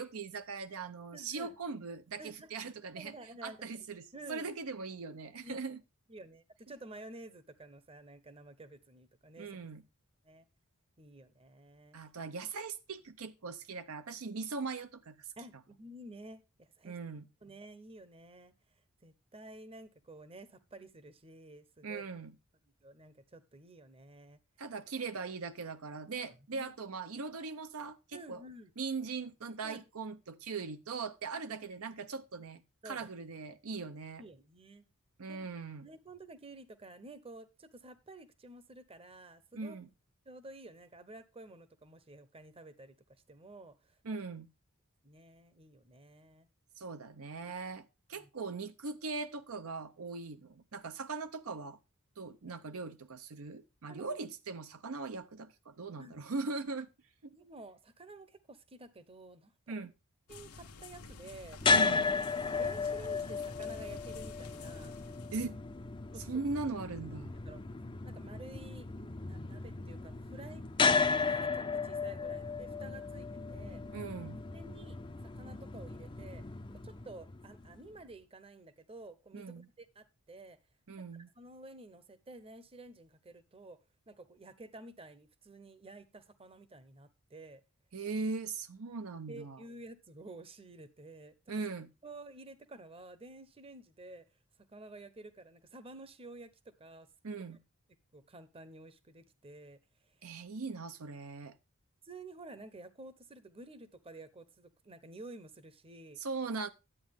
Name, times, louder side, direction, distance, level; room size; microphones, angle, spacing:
voice 1, 0.0-3.1 3.4-5.8 9.4-9.8 11.9-15.3 16.8-17.3 21.8-22.3 24.6-28.4 28.8-34.2 35.2-35.9 39.5-39.9 44.0-44.5 46.8-51.8 52.2-56.9 57.2-57.3 59.7-59.9 61.7-62.1 65.3-65.6 66.3-67.3 73.9-74.4 79.3-79.7 80.9-81.3 87.9-89.6 91.5-91.9 97.2-97.6 100.2-101.6 106.2-106.7, right 4 dB, 70° right, 0.7 m, -40 dB
voice 2, 1.1-1.6 2.2-2.5 2.8-3.9 4.1-4.5 5.4-5.6 6.1-9.6 10.2-10.5 11.0-12.0 15.4-17.0 17.4-18.5 19.0-22.1 22.8-24.4 26.3-26.7 28.1-28.7 29.6-29.8 32.8-33.1 34.2-34.8 35.3-35.5 35.8-39.8 40.2-44.0 45.0-46.5 47.4-47.5 48.1-48.3 53.9-54.2 56.0-56.2 57.3-59.9 60.3-61.7 62.6-65.5 66.1-66.4 67.4-67.6 68.0-73.8 74.5-75.0 75.2-76.4 76.8-80.6 81.3-83.8 84.1-87.6 89.3-91.5 92.0-94.2 94.7-96.5 96.8-97.1 98.1-99.8 100.0-100.6 102.0-106.2, right 2 dB, 25° right, 0.9 m, -51 dB
sound 1, 60.3-65.5, left 4 dB, 85° left, 1.2 m, -51 dB
sound 2, 61.6-77.8, left 4 dB, 25° left, 0.5 m, -34 dB
11.0 x 8.4 x 3.5 m
head